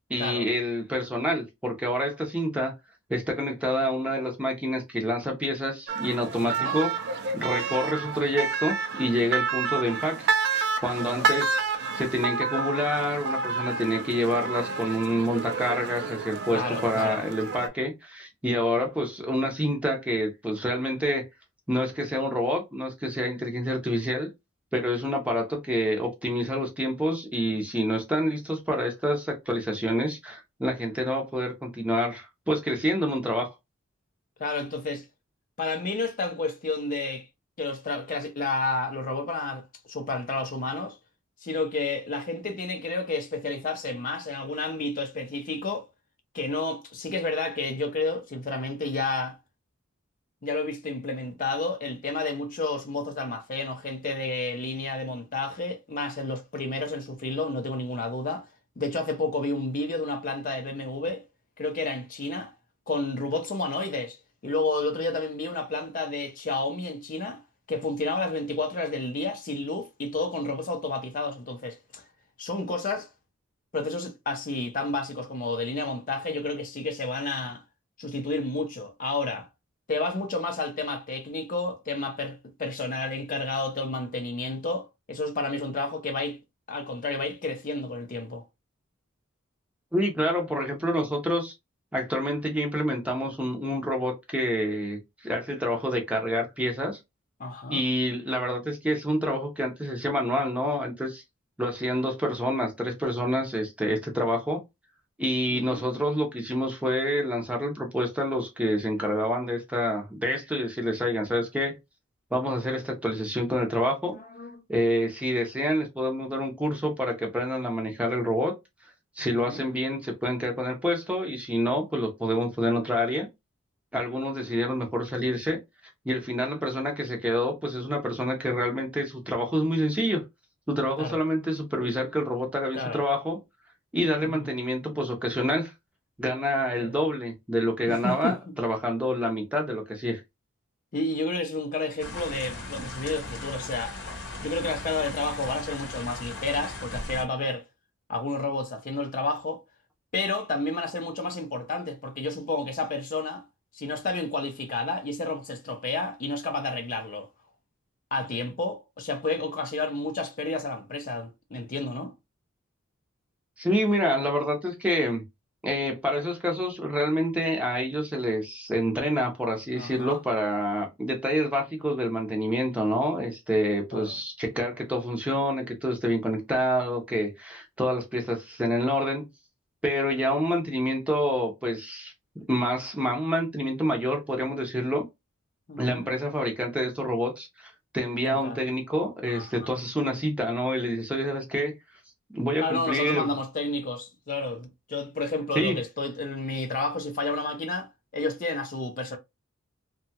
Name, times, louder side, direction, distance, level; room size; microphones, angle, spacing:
voice 1, 0.1-2.7 3.1-6.9 7.3-21.2 21.7-24.3 24.7-33.5 89.9-91.5 91.9-97.0 97.7-101.2 101.6-104.6 105.2-111.8 112.3-114.2 114.7-118.5 119.2-123.3 123.9-125.6 126.0-130.2 130.7-133.4 133.9-135.7 136.2-140.2 163.6-165.2 165.6-179.3 179.8-185.1 185.8-187.5 187.9-191.7 192.3-193.3 195.5-195.8, equal, 5° right, 0.7 m, -27 dB
sound 1, 5.9-17.7, right 4 dB, 55° right, 0.5 m, -29 dB
voice 2, 6.4-6.8 11.0-11.3 16.5-17.2 18.5-18.8 34.4-35.0 35.6-37.3 37.6-41.0 41.4-45.8 46.3-49.3 50.4-58.5 58.8-61.2 61.6-62.5 62.9-64.2 64.4-67.4 67.7-72.0 72.4-73.1 73.7-77.6 78.0-79.5 79.9-86.4 86.7-88.4 97.4-97.8 105.5-105.8 114.1-114.5 119.5-119.7 131.0-131.2 131.8-132.1 132.7-133.0 134.2-134.4 136.8-137.0 137.9-138.4 140.9-144.0 144.4-147.6 148.1-149.6 150.1-153.4 153.7-157.3 158.1-162.1 169.7-170.2 173.9-174.1 185.7-186.1 188.2-188.6 189.3-189.7 192.6-199.2, left 3 dB, 40° left, 0.5 m, -30 dB
sound 2, 142.0-147.2, left 2 dB, 60° left, 0.9 m, -38 dB
2.7 x 2.2 x 2.7 m
head